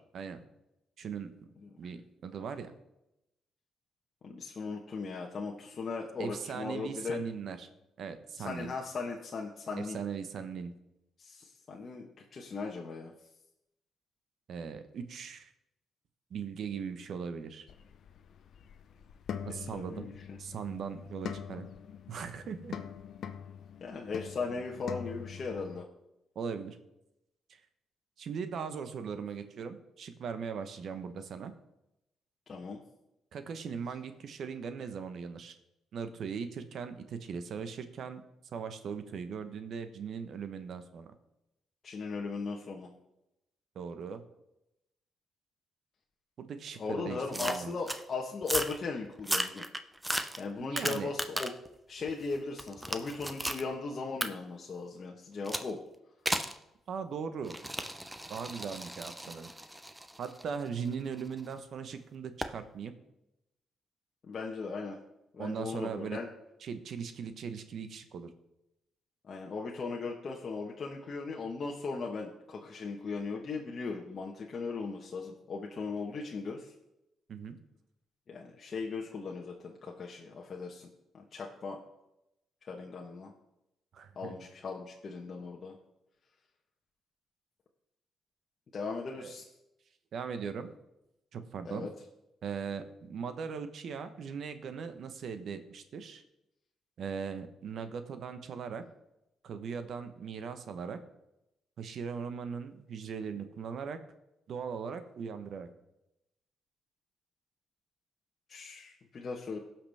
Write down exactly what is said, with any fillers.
Aynen. Şunun bir adı var ya. Onun ismini unuttum ya. Tamam Tsune. Efsanevi Saninler. Evet. Sanin. Sanin ha Sanin. Sanin. Sanin. Efsanevi Sanin. Sanin Türkçesi ne acaba ya? Ee, üç bilge gibi bir şey olabilir. Nasıl salladım? Sandan yola çıkarak. Yani efsanevi falan gibi bir şey herhalde. Olabilir. Şimdi daha zor sorularıma geçiyorum. Şık vermeye başlayacağım burada sana. Tamam. Kakashi'nin Mangekyo Sharingan'ı ne zaman uyanır? Naruto'yu eğitirken, Itachi ile savaşırken, savaşta Obito'yu gördüğünde, Jin'in ölümünden sonra. Jin'in ölümünden sonra. Doğru. Buradaki şıkları değiştirdim. Aslında, aslında Obito'nun kullanıyor. Yani bunun yani. Cevabı aslında şey diyebilirsin aslında. Obito'nun uyandığı zaman uyanması lazım. Yani cevap o. Aa doğru. Daha güzel bir cevap sanırım. Hatta Jin'in ölümünden sonra şıkkını da çıkartmayayım. Bence de aynen. Bence ondan sonra böyle yani... çelişkili çelişkili iki şık olur. Aynen. Obito onu gördükten sonra Obito'nun uyanıyor. Ondan sonra ben Kakashi'nin uyanıyor diye biliyorum. Mantıken öyle olması lazım. Obito'nun olduğu için göz. Hı hı. Yani şey göz kullanıyor zaten Kakashi. Affedersin. Yani çakma Sharingan'ına almış almış birinden orada. Devam edebiliriz. Devam ediyorum. Çok pardon. Evet. Ee, Madara Uchiha Rinnegan'ı nasıl elde etmiştir? Ee, Nagato'dan çalarak, Kaguya'dan miras alarak, Hashirama'nın hücrelerini kullanarak, doğal olarak uyandırarak. Bir daha söyle.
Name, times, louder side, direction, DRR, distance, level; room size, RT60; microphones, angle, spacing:
voice 1, 1.0-1.3 1.8-2.7 6.2-7.7 8.0-8.7 9.8-10.7 14.5-15.5 16.3-17.7 19.4-20.1 20.4-21.7 22.1-22.7 26.3-26.8 27.5-27.6 28.2-31.5 33.3-35.6 35.9-38.2 38.5-41.1 43.7-44.2 46.4-47.8 50.6-51.1 56.9-57.6 58.3-59.5 60.2-62.9 65.4-66.2 66.6-68.3 77.3-77.6 83.9-84.3 89.2-89.3 90.1-90.7 91.3-91.9 92.4-96.2 97.0-98.8 99.4-101.0 101.8-104.0 104.5-105.7, right 6 dB, 65° right, 9 dB, 1.0 m, -39 dB
voice 2, 4.2-7.2 8.3-10.0 11.2-13.1 19.7-20.1 23.8-25.8 32.5-32.8 41.8-42.9 46.8-49.6 50.4-51.5 51.9-55.8 64.3-65.0 65.3-66.3 69.3-76.7 78.3-80.9 81.1-81.8 82.7-83.3 84.1-85.7 88.7-89.4 91.6-91.9 108.5-109.6, left 4 dB, 45° left, -1 dB, 1.2 m, -38 dB
sound 1, 17.7-25.8, left 8 dB, 65° left, 0.7 m, -44 dB
sound 2, 47.3-48.0 48.4-48.8 49.2-51.7 52.1-53.6 54.2-54.3 55.5-55.7 56.3-56.6 57.4-61.4 62.4-62.6, right 1 dB, 10° right, 0.7 m, -35 dB
17.5 x 5.8 x 3.5 m, 0.88 s
cardioid pair, 90°, 0 cm